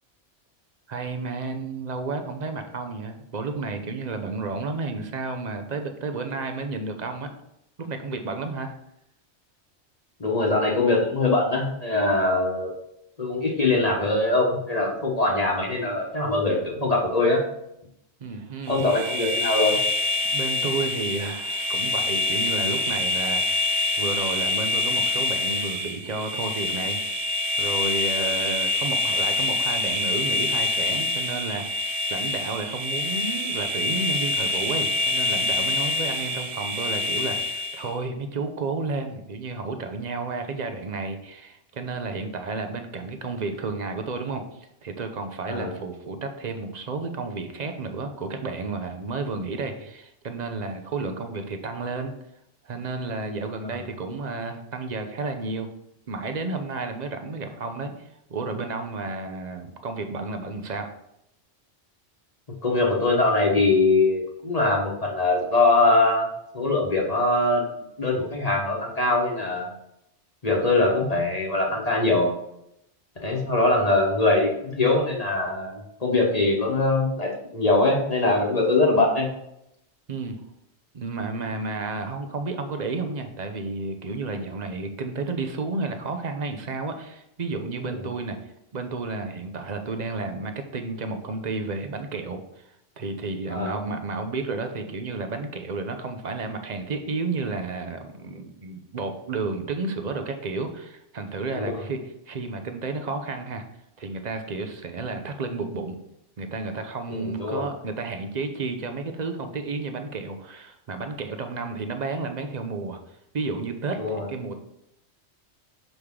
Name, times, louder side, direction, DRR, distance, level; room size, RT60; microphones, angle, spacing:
voice 1, 0.9-7.3 7.8-8.7 18.2-18.7 20.3-27.3 27.6-52.1 52.6-55.7 56.1-60.9 80.1-80.4 80.9-88.4 88.7-92.7 93.0-103.6 104.0-106.0 106.4-113.0 113.3-114.5, right 3 dB, 45° right, 6 dB, 0.7 m, -32 dB
voice 2, 10.2-12.7 13.2-17.4 18.7-19.8 28.2-28.3 45.5-45.7 53.6-53.8 62.6-66.3 66.5-67.6 68.0-69.7 70.4-72.3 73.2-79.3 87.8-88.0 93.5-93.8 101.5-101.8 107.1-107.6 114.0-114.3, left 2 dB, 35° left, -1 dB, 1.2 m, -22 dB
sound 1, 18.7-37.9, left 2 dB, 70° right, 0.9 m, -26 dB
6.5 x 4.9 x 3.7 m, 0.80 s
omnidirectional pair, 1.2 m